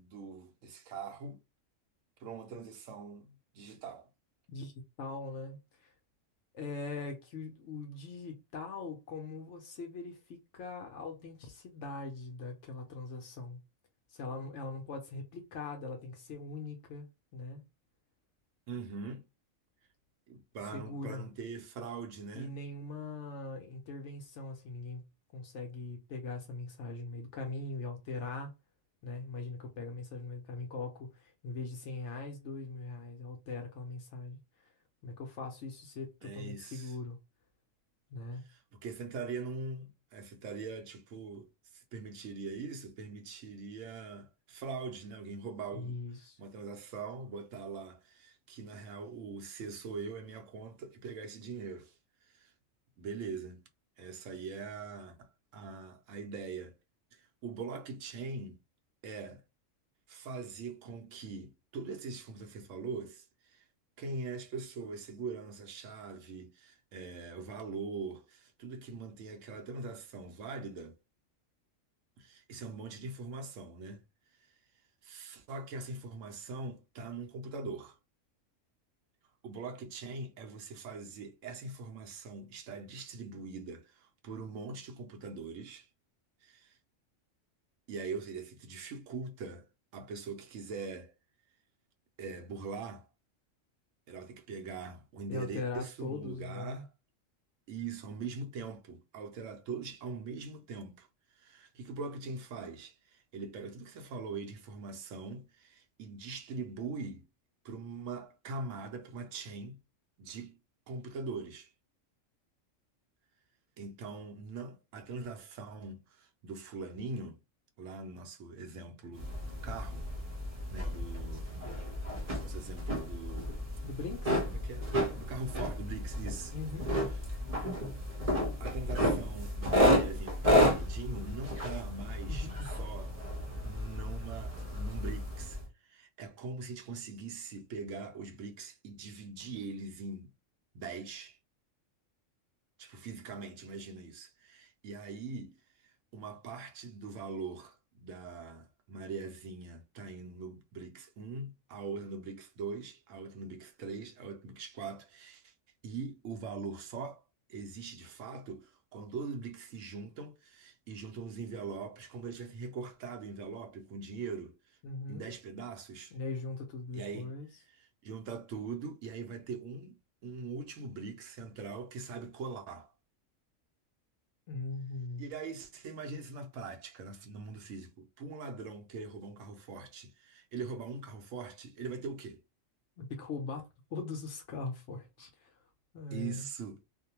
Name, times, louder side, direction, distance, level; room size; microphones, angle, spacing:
voice 1, 0.0-1.4 2.2-4.1 18.7-19.2 20.3-22.6 36.2-37.0 38.4-41.5 41.7-46.0 46.4-51.9 52.3-52.5 53.0-53.6 54.0-56.8 57.1-58.6 59.0-59.4 60.1-63.7 64.0-71.0 72.2-74.0 75.0-78.0 79.4-85.9 86.4-86.8 87.9-89.7 89.9-91.1 92.2-93.1 94.1-96.9 97.7-101.1 101.3-107.3 107.6-109.8 110.2-110.6 110.9-111.7 113.8-117.4 117.8-119.3 119.6-120.1 120.7-121.5 122.4-123.6 124.5-126.5 128.4-133.1 133.6-140.3 140.7-141.4 142.8-155.5 155.8-157.2 157.5-164.8 165.1-166.2 166.9-167.3 167.7-170.0 170.2-172.9 175.2-182.4 186.1-186.8, right 4 dB, 75° right, 1.0 m, -42 dB
voice 2, 5.0-5.9 6.5-13.6 14.1-17.1 17.3-17.6 20.7-21.3 22.3-25.1 25.3-28.5 29.0-34.4 35.0-37.2 38.1-38.5 45.7-46.4 95.3-96.8 123.8-124.4 126.5-126.9 132.3-132.7 164.8-165.3 166.1-167.5 174.5-175.2 183.0-185.6 185.9-186.5, left 3 dB, 70° left, 0.9 m, -41 dB
sound 1, 119.2-135.6, equal, 35° right, 0.7 m, -32 dB
2.5 x 2.1 x 2.8 m
omnidirectional pair, 1.4 m